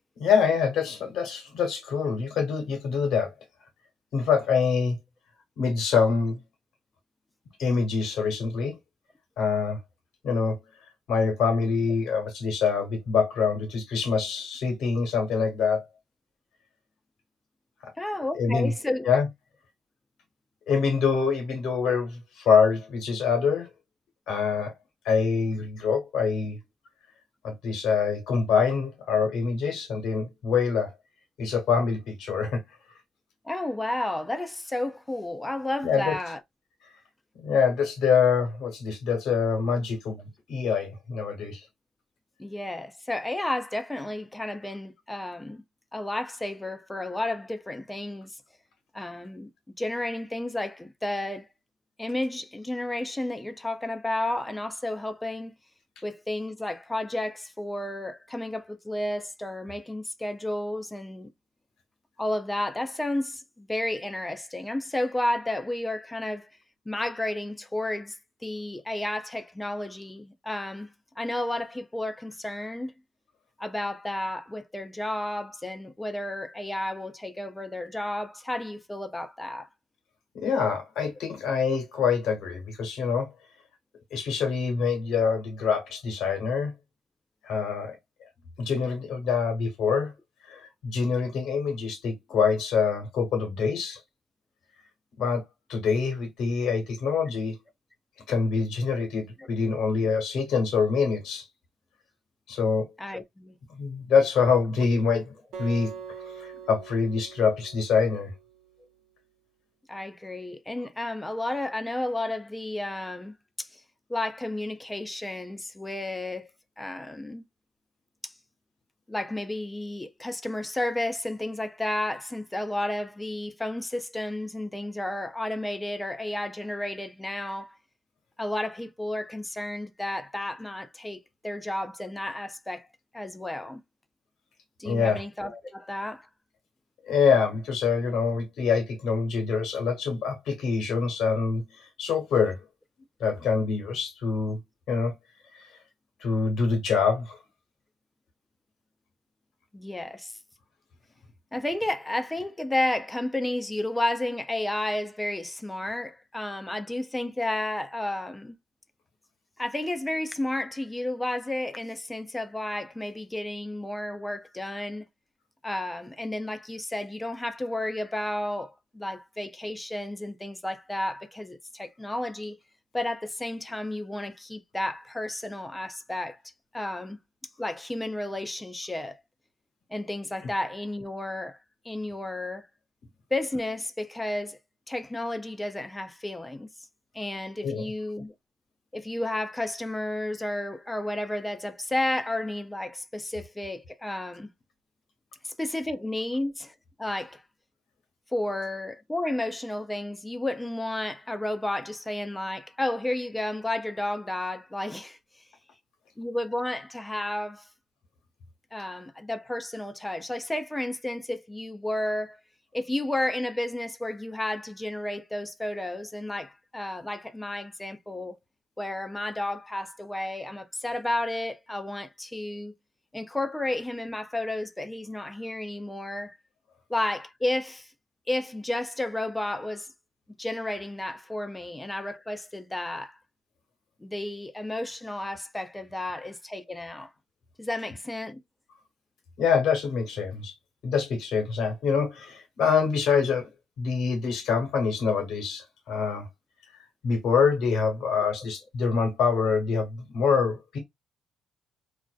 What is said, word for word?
Yeah, yeah, that's that's that's cool. You could do you could do that. In fact, I made some images recently. Uh, you know, my family. Uh, what's this? Uh, with background, which is Christmas setting, something like that. Oh, I okay. mean, So yeah. Even though even though we're far with each other, uh, I grew up. I at least I combine our images, and then voila, it's a family picture. oh wow, that is so cool. I love yeah, that's that. yeah, that's the what's this? That's a magic of A I nowadays. Yes. So A I has definitely kind of been um, a lifesaver for a lot of different things, um, generating things like the image generation that you're talking about, and also helping with things like projects for coming up with lists or making schedules and all of that. That sounds very interesting. I'm so glad that we are kind of migrating towards the A I technology. Um, I know a lot of people are concerned about that with their jobs and whether A I will take over their jobs. How do you feel about that? Yeah, I think I quite agree because you know, especially with uh, the graphics designer, uh, generating the before generating images take quite a couple of days, but today with the A I technology, it can be generated within only a seconds or minutes. So I agree. that's how they might be afraid this graphics designer. I agree. And um, a lot of, I know a lot of the um, like communications with um, like maybe customer service and things like that, since a lot of the phone systems and things are automated or A I generated now, a lot of people are concerned that that might take their jobs in that aspect as well. Do you have Yeah, any thoughts about that? yeah, because uh, you know with the A I technology, there's a lots of applications and software that can be used to you know to do the job. Yes. I think it, I think that companies utilizing A I is very smart. Um, I do think that um, I think it's very smart to utilize it in the sense of like maybe getting more work done. Um, and then, like you said, you don't have to worry about like vacations and things like that because it's technology. But at the same time, you want to keep that personal aspect, um, like human relationship and things like that in your in your business because technology doesn't have feelings. And if Yeah. you if you have customers or or whatever that's upset or need like specific um specific needs like for more emotional things, you wouldn't want a robot just saying like, oh, here you go, I'm glad your dog died. Like you would want to have um, the personal touch. Like say for instance, if you were if you were in a business where you had to generate those photos and like uh, like my example where my dog passed away, I'm upset about it. I want to incorporate him in my photos, but he's not here anymore. Like if if just a robot was generating that for me and I requested that, the emotional aspect of that is taken out. Does that make sense? Yeah, does it make sense? It does make sense, huh? You know. And besides, uh, the these companies nowadays, uh, before they have uh, this their manpower, they have more people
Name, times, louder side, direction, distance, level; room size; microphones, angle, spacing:
voice 1, 0.2-3.3 4.1-5.0 5.6-6.4 7.6-8.7 9.4-9.8 10.2-10.6 11.1-15.9 17.8-17.9 18.3-18.7 19.0-19.3 20.7-23.7 24.3-24.7 25.0-26.6 27.4-30.9 31.4-32.6 35.8-36.2 37.4-41.6 80.3-83.3 84.1-86.7 87.4-87.9 88.6-90.1 90.5-94.0 95.2-95.4 95.7-97.6 98.3-101.4 102.5-102.9 103.7-105.9 106.2-108.3 134.8-135.2 137.1-142.6 143.2-144.6 144.9-145.1 145.5-145.7 146.2-147.4 187.6-187.8 239.4-240.5 240.8-243.5 243.8-246.3 247.0-250.8, left 5 dB, 75° left, 1.1 m, -25 dB
voice 2, 18.0-19.1 33.4-36.4 42.4-45.6 45.9-48.4 48.9-49.5 49.8-51.5 52.0-55.5 56.0-61.3 62.2-66.5 66.9-72.9 73.6-79.7 99.4-99.5 103.0-103.5 109.9-113.8 114.1-116.5 116.8-117.4 118.2-118.3 119.1-127.8 128.4-132.9 133.1-133.8 134.8-136.3 149.7-150.4 151.5-158.5 159.6-165.1 165.6-172.6 172.9-176.4 176.7-177.2 177.6-179.2 179.9-181.6 181.8-182.7 183.3-184.6 184.9-186.7 187.1-188.3 188.9-194.5 195.4-197.4 198.3-205.2 206.2-207.7 208.7-212.4 212.7-218.4 218.8-222.7 223.1-226.4 226.9-227.9 228.3-229.9 230.4-233.2 234.0-237.1 237.6-238.4 248.2-248.3, left 1 dB, 15° left, 0.5 m, -32 dB
Acoustic guitar, 105.5-108.8, right 6 dB, 75° right, 0.8 m, -43 dB
2.5 x 2.0 x 2.4 m
supercardioid pair, 65°, 0 cm